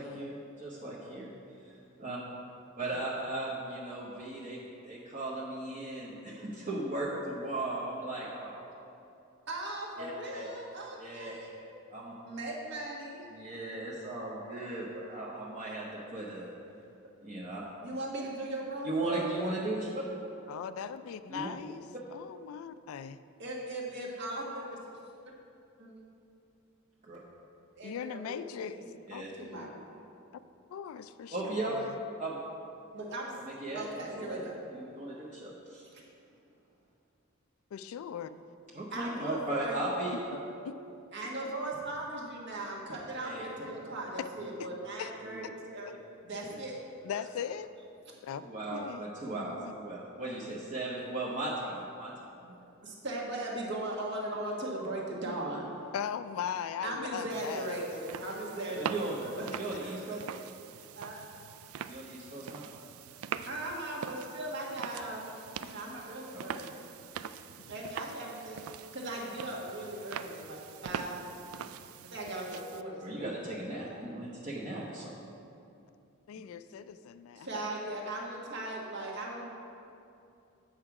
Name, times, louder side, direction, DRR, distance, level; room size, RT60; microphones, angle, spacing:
voice 1, 0.0-1.3 1.6-2.2 2.8-8.7 10.0-10.5 11.0-11.3 11.9-12.1 13.3-16.5 17.2-17.6 18.8-20.0 21.3-21.5 27.1-27.2 29.1-29.3 31.3-31.7 32.2-32.4 33.4-33.8 34.3-34.4 34.7-35.9 38.7-40.4 43.2-43.4 44.4-44.5 45.2-45.4 47.1-47.2 48.4-52.1 58.8-60.2 61.8-62.7 66.3-66.7 70.9-71.0 73.0-75.1, right 2 dB, 35° right, -6 dB, 0.9 m, -37 dB
voice 2, 2.9-3.3 20.5-21.8 22.1-23.2 27.8-28.8 29.1-29.2 29.5-29.8 30.7-32.0 37.7-38.4 40.7-40.8 45.0-45.1 45.4-45.5 45.9-46.0 47.0-47.7 48.2-49.0 49.3-49.7 55.9-57.8 76.3-77.5, left 8 dB, 80° left, 12 dB, 0.3 m, -39 dB
voice 3, 9.5-11.7 12.2-13.2 17.8-19.4 23.4-24.8 25.8-26.0 27.8-28.9 29.4-30.0 32.9-33.3 33.7-34.6 38.9-39.9 41.1-45.9 46.2-46.8 52.4-52.5 52.8-55.7 56.8-59.5 59.8-60.2 60.9-61.2 63.4-65.3 65.6-66.8 67.7-71.3 72.0-73.5 77.4-79.4, right 1 dB, 55° right, -2 dB, 1.4 m, -38 dB
sound 1, 57.3-72.8, right 8 dB, 85° right, 0.3 m, -43 dB
8.7 x 5.8 x 4.8 m, 2.6 s
head